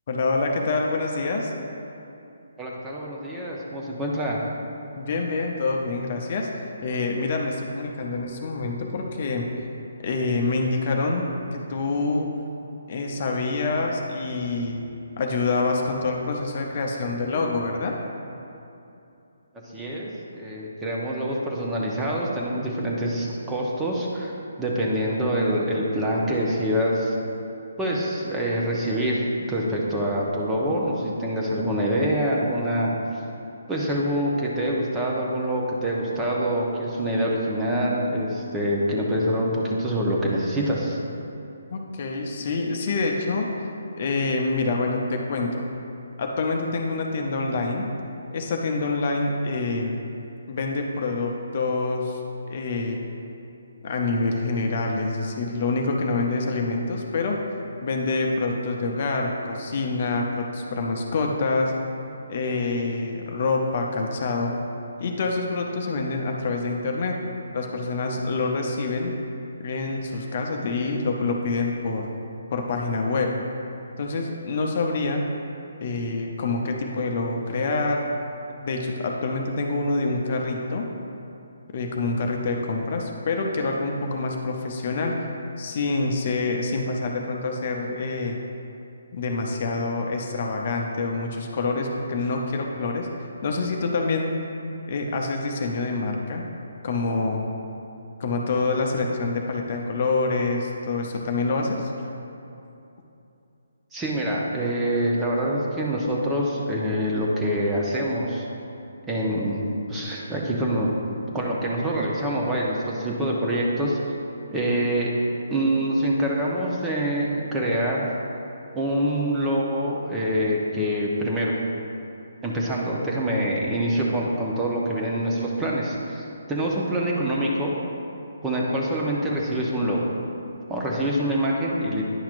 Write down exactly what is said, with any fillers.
Hola, hola, ¿qué tal? Buenos días. Hola, ¿qué tal? Buenos días. ¿Cómo se encuentra? Bien, bien, todo bien, gracias. Eh, mira, me estoy comunicando en este momento porque eh, me indicaron que tú eh, sabías y ayudabas con todo el proceso de creación del logo, ¿verdad? Así es. Eh, creamos logos personalizados. Tenemos diferentes costos dependiendo el, el plan que decidas, pues, eh, recibir respecto a tu logo. No sé si tengas alguna idea, alguna, pues, algo que te haya gustado, algún logo que te haya gustado, o quieres una idea original, este, que me puedes hablar un poquito sobre lo que necesitas. Ok, sí, sí, de hecho, eh, mira, bueno, te cuento. Actualmente tengo una tienda online. Esta tienda online eh, vende productos eh, a nivel general, es decir, lo único que no vende es alimentos, pero vende productos de hogar, cocina, productos para mascotas, eh, ropa, calzado, y todos esos productos se venden a través de internet. Las personas los reciben en sus casas y lo, lo piden por, por página web. Entonces, no sabría eh, como qué tipo de logo crear. De hecho, actualmente tengo uno de un carrito eh, como un carrito de compras, pero quiero algo un poco más profesional, sin, se- sin pasar de pronto a ser eh, demasiado extravagante o muchos colores, porque no quiero colores. No sé si tú también eh, haces diseño de marca, como, como toda la selección de paleta de colores, todo esto también lo haces. Sí, mira, eh, la verdad es que nosotros eh, lo que hacemos en, pues, aquí con lo, con lo que nosotros realizamos, vaya, nuestros tipos de proyectos, eh, mm, nos encargamos de crear un logo eh, que primero, empezando, déjame inicio con, con todo lo que viene en nuestros planes. Tenemos un plan económico con el cual solamente recibes un logo o recibes una imagen y listo.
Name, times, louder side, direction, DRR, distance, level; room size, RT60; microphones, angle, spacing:
voice 1, 0.1-1.5 5.0-6.5 6.8-9.5 10.0-12.3 12.9-14.8 15.2-18.0 41.7-43.7 44.0-45.7 46.2-47.9 48.3-50.0 50.5-52.2 52.5-53.0 53.8-57.4 57.8-61.7 62.3-64.5 65.0-67.2 67.5-69.2 69.6-72.1 72.5-73.3 74.0-75.2 75.8-78.0 78.6-80.9 81.7-85.3 85.6-88.4 89.1-94.4 94.9-96.4 96.8-97.4 98.2-101.9, left 3 dB, 45° left, 1 dB, 0.6 m, -26 dB
voice 2, 2.6-4.4 19.7-27.1 27.8-32.9 33.7-41.0 103.9-108.5 109.1-110.9 111.3-114.2 114.5-115.1 115.5-118.1 118.7-121.5 122.4-127.7 128.4-130.0 130.7-132.0, equal, 10° right, -4 dB, 0.8 m, -25 dB
9.9 x 5.8 x 2.5 m, 2.7 s
figure-of-eight pair, 140°, 0 cm